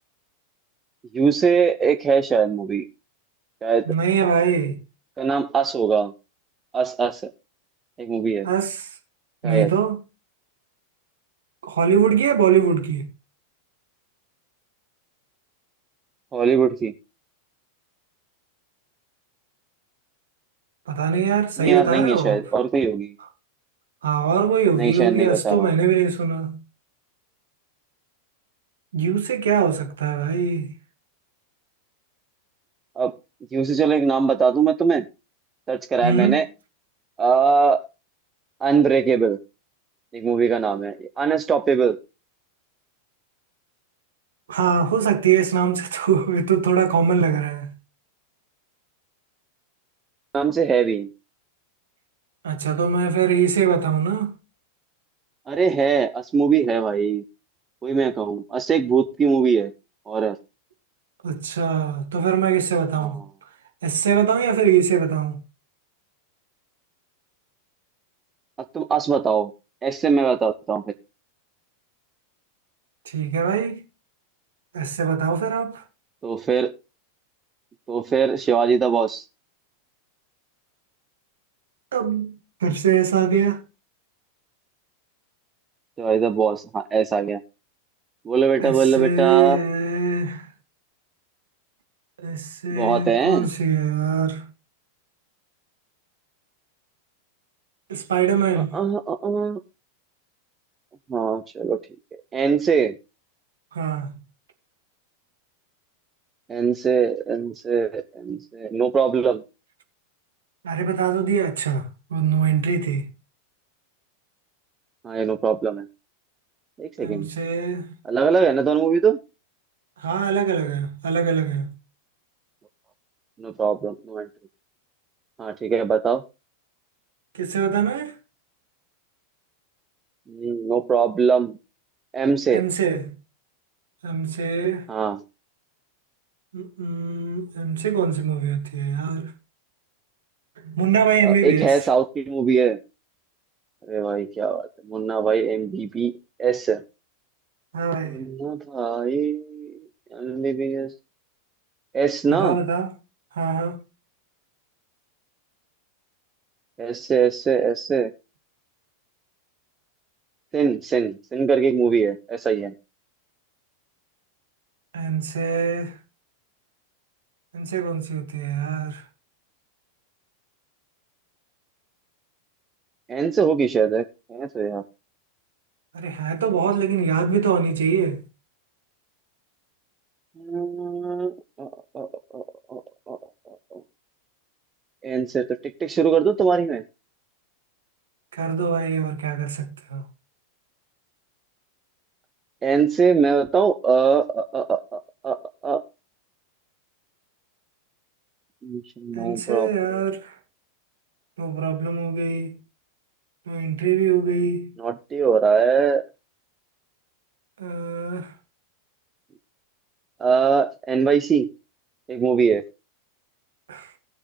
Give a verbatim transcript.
You से एक है शायद मूवी, शायद नहीं है भाई। का नाम अस होगा। अस अस एक मूवी है अस। नहीं शायद। तो। हॉलीवुड की है बॉलीवुड की है? हॉलीवुड की। पता नहीं यार, नहीं सही यार, बता नहीं रहे है हो? शायद, और कोई होगी। हाँ और कोई होगी नहीं शायद, क्योंकि नहीं अस बता तो मैंने पाऊंगा। भी नहीं सुना। यू से क्या हो सकता है भाई? अब यू से चलो एक नाम बता दूं मैं तुम्हें, सर्च करा है हम्म। मैंने। अनब्रेकेबल एक मूवी का नाम है। अनस्टॉपेबल। हाँ हो सकती है इस नाम से तो ये तो थोड़ा कॉमन लग रहा है। नाम से है भी। अच्छा तो मैं फिर इसे बताऊं ना? अरे है, अस मूवी है भाई। वही मैं कहूँ, अस एक भूत की मूवी है। हॉरर। अच्छा तो फिर मैं किससे बताऊं? हाँ। इससे बताऊं या फिर इसे बताऊं? अब तुम अस बताओ, ऐसे मैं बताता हूँ फिर। ठीक है भाई, इससे बताओ फिर आप। तो फिर तो फिर शिवाजी द बॉस। अब फिर से ऐसा आ गया। शिवाजी द बॉस, हाँ ऐसा आ गया। बोलो बेटा, बोलो इससे बेटा। बहुत इससे कौन है। सी है यार? अ, स्पाइडरमैन। अ, अ, अ, हाँ चलो ठीक है, एन से। हाँ। एन से। एन से। एन से नो प्रॉब्लम। अरे बता दो दिया, अच्छा वो नो एंट्री थी। हाँ ये नो प्रॉब्लम है। एक एम सेकेंड। से। अलग अलग है ना दोनों मूवी तो। हाँ अलग अलग है, अलग अलग है। No problem, no entry. हाँ ठीक है, बताओ। किससे बताना है? No problem. एम से। एम से। एम से। हाँ। एम से कौन सी मूवी होती है यार? मुन्ना भाई अ, एक है, M B B S. South की मूवी है। अरे भाई क्या बात है, मुन्ना भाई एम बी बी एस। हाँ भाई। मुन्ना भाई M B B S. S ना। बता बता। हाँ हाँ। एस से, एस से, एस से। सिन सिन सिन करके एक मूवी है, ऐसा ही है। एन से। एन से कौन सी होती है यार? एन से होगी शायद, है है तो यार। अरे है तो बहुत, लेकिन याद भी तो होनी चाहिए। एन से तो टिक टिक शुरू कर दो तुम्हारी में। कर दो भाई, और क्या कर सकते हो? एन से मैं बताऊं, अ, अ, अ, अ, अ, अ, नो एन से प्रॉब्लम। यार, नो प्रॉब्लम हो गई, नो एंट्री भी हो गई। नॉटी हो रहा है। एन वाई सी एक मूवी है।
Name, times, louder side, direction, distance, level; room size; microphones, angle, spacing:
voice 1, 1.1-2.9 3.6-3.9 5.2-6.1 6.7-7.3 8.0-8.5 9.4-9.7 16.3-16.9 21.6-23.1 24.8-25.7 33.0-33.1 33.5-35.0 35.7-36.4 37.2-37.8 38.6-39.4 40.1-42.0 50.3-51.1 55.5-57.2 57.8-59.7 60.1-60.4 63.0-63.1 68.7-69.5 69.8-70.8 76.2-76.7 77.9-79.2 86.0-87.4 88.2-89.6 92.7-93.5 98.5-99.6 101.1-101.8 102.3-103.0 106.5-109.4 115.0-115.9 116.8-117.3 118.0-119.2 123.4-124.3 125.4-126.2 130.3-131.6 132.1-132.6 134.9-135.2 141.2-142.8 143.9-146.1 146.4-146.8 148.0-149.8 150.1-150.9 151.9-152.6 156.8-158.1 160.5-162.7 173.1-174.0 174.3-174.8 180.4-181.7 181.9-182.1 182.3-182.4 182.7-182.8 183.1-183.2 185.0-185.5 185.8-186.8 192.6-195.4 195.6-195.8 198.6-200.0 204.8-206.0 210.2-211.5 212.1-212.6, right 6 dB, 20° right, 0.7 m, -21 dB
voice 2, 3.9-4.8 8.4-8.9 9.4-10.0 11.6-13.1 20.9-22.4 24.0-26.6 28.9-30.7 36.0-36.4 44.5-47.7 52.4-54.4 61.2-63.2 63.8-65.4 73.1-73.8 74.7-75.8 81.9-83.6 88.6-90.5 92.2-94.5 97.9-98.7 103.7-104.1 110.6-113.1 117.0-117.9 120.0-121.7 127.4-128.1 132.5-133.1 134.0-134.9 136.5-139.3 140.6-141.7 147.7-148.2 152.3-152.9 153.3-153.8 164.9-165.9 167.5-169.0 175.9-178.2 188.3-190.0 199.1-200.3 201.4-202.6 203.5-204.7 207.6-208.3 213.7-213.9, right 7 dB, 65° right, 2.0 m, -22 dB
18.0 x 6.8 x 3.3 m
figure-of-eight pair, 90°, 0 cm